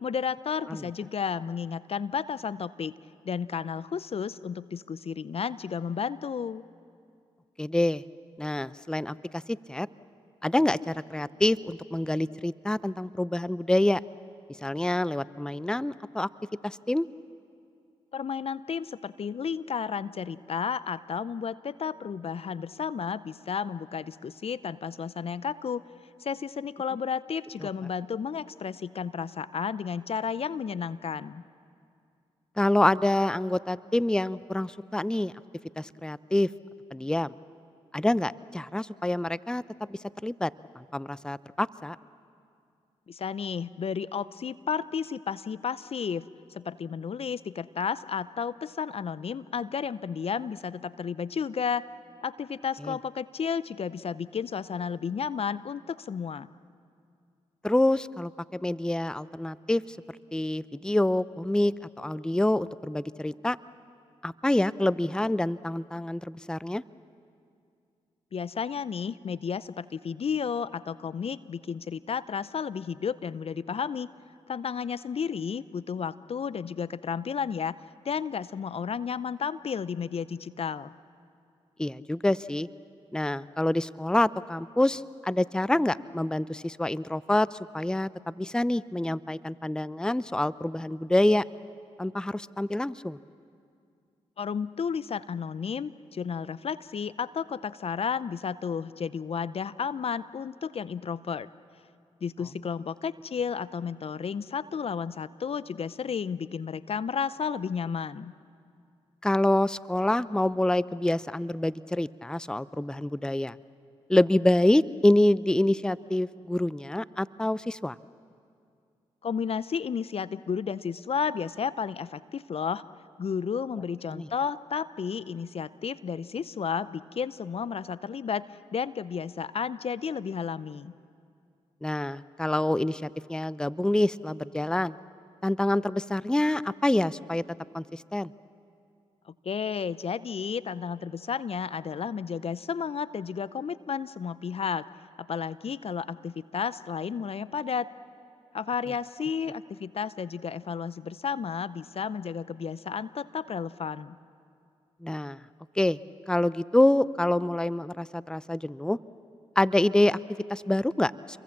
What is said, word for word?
Moderator bisa Paham. juga mengingatkan batasan topik dan kanal khusus untuk diskusi ringan juga membantu. Oke deh. Nah, selain aplikasi chat, ada nggak cara kreatif untuk menggali cerita tentang perubahan budaya? Misalnya lewat permainan atau aktivitas tim? Permainan tim seperti lingkaran cerita atau membuat peta perubahan bersama bisa membuka diskusi tanpa suasana yang kaku. Sesi seni kolaboratif juga Coba. membantu mengekspresikan perasaan dengan cara yang menyenangkan. Kalau ada anggota tim yang kurang suka nih aktivitas kreatif atau pendiam, ada nggak cara supaya mereka tetap bisa terlibat tanpa merasa terpaksa? Bisa nih beri opsi partisipasi pasif seperti menulis di kertas atau pesan anonim agar yang pendiam bisa tetap terlibat juga. Aktivitas Oke. kelompok kecil juga bisa bikin suasana lebih nyaman untuk semua. Terus kalau pakai media alternatif seperti video, komik, atau audio untuk berbagi cerita, apa ya kelebihan dan tantangan terbesarnya? Biasanya nih, media seperti video atau komik bikin cerita terasa lebih hidup dan mudah dipahami. Tantangannya sendiri butuh waktu dan juga keterampilan ya, dan gak semua orang nyaman tampil di media digital. Iya juga sih. Nah, kalau di sekolah atau kampus, ada cara nggak membantu siswa introvert supaya tetap bisa nih menyampaikan pandangan soal perubahan budaya tanpa harus tampil langsung? Forum tulisan anonim, jurnal refleksi, atau kotak saran bisa tuh jadi wadah aman untuk yang introvert. Diskusi Oh. kelompok kecil atau mentoring satu lawan satu juga sering bikin mereka merasa lebih nyaman. Kalau sekolah mau mulai kebiasaan berbagi cerita soal perubahan budaya, lebih baik ini di inisiatif gurunya atau siswa? Kombinasi inisiatif guru dan siswa biasanya paling efektif loh. Guru memberi Bagusnya ya. contoh, tapi inisiatif dari siswa bikin semua merasa terlibat dan kebiasaan jadi lebih alami. Nah, kalau inisiatifnya gabung nih setelah berjalan, tantangan terbesarnya apa ya supaya tetap konsisten? Oke, jadi tantangan terbesarnya adalah menjaga semangat dan juga komitmen semua pihak. Apalagi kalau aktivitas lain mulai padat. Ya. Variasi aktivitas dan juga evaluasi bersama bisa menjaga kebiasaan tetap relevan. Nah, oke. Kalau gitu, kalau mulai merasa terasa jenuh, ada ide aktivitas baru nggak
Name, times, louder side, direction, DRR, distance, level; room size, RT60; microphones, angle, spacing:
voice 1, 0.0-2.9 3.2-6.6 18.1-25.8 26.2-31.4 43.1-51.9 52.2-56.5 68.3-74.1 74.5-77.8 78.0-80.9 94.4-101.5 102.2-108.3 119.2-122.8 123.2-130.9 139.3-144.9 145.2-147.9 148.5-154.2, left 6 dB, 55° left, 17 dB, 0.6 m, -32 dB
voice 2, 7.6-8.0 8.4-9.9 10.4-14.0 14.6-16.3 16.6-17.1 32.6-35.3 35.8-36.5 36.9-37.3 37.9-39.6 39.9-42.0 52.8-52.9 57.6-59.8 60.3-63.6 64.2-66.8 81.8-82.7 83.1-91.4 92.0-93.2 109.2-113.6 114.1-117.9 124.1-124.3 131.8-135.0 135.4-137.4 137.7-138.3 155.0-155.4 155.8-156.0 156.3-159.0 159.6-160.2 160.5-161.1, left 1 dB, 5° left, 17 dB, 0.6 m, -26 dB
28.5 x 23.0 x 7.4 m, 2.4 s
supercardioid pair, 40°, 12 cm